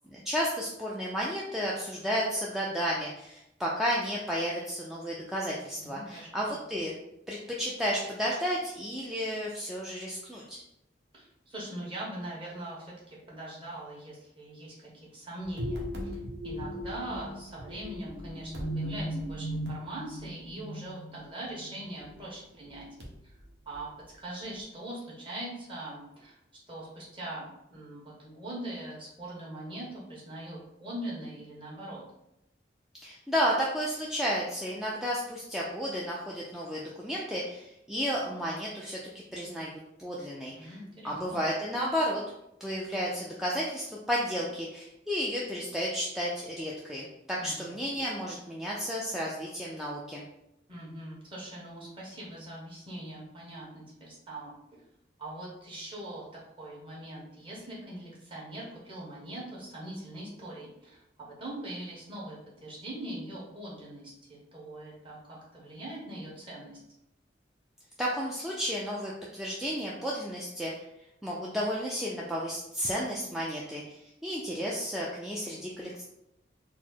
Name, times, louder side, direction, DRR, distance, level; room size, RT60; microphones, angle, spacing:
voice 1, 0.1-6.9 7.3-10.6 33.0-39.0 39.3-40.8 41.0-42.2 42.6-50.2 68.0-70.7 71.2-76.0, equal, ahead, -5 dB, 0.4 m, -32 dB
voice 2, 5.8-6.5 11.1-15.8 16.4-22.9 23.6-23.9 24.2-26.4 26.7-32.0 40.5-41.4 47.4-47.7 50.7-54.5 55.2-56.2 56.6-61.0 61.3-66.8, right 1 dB, 30° right, -5 dB, 1.3 m, -41 dB
sound 1, 15.4-22.2 22.7-23.1 23.7-23.8, equal, 65° right, 1.1 m, -37 dB
4.2 x 2.0 x 4.4 m, 0.85 s
head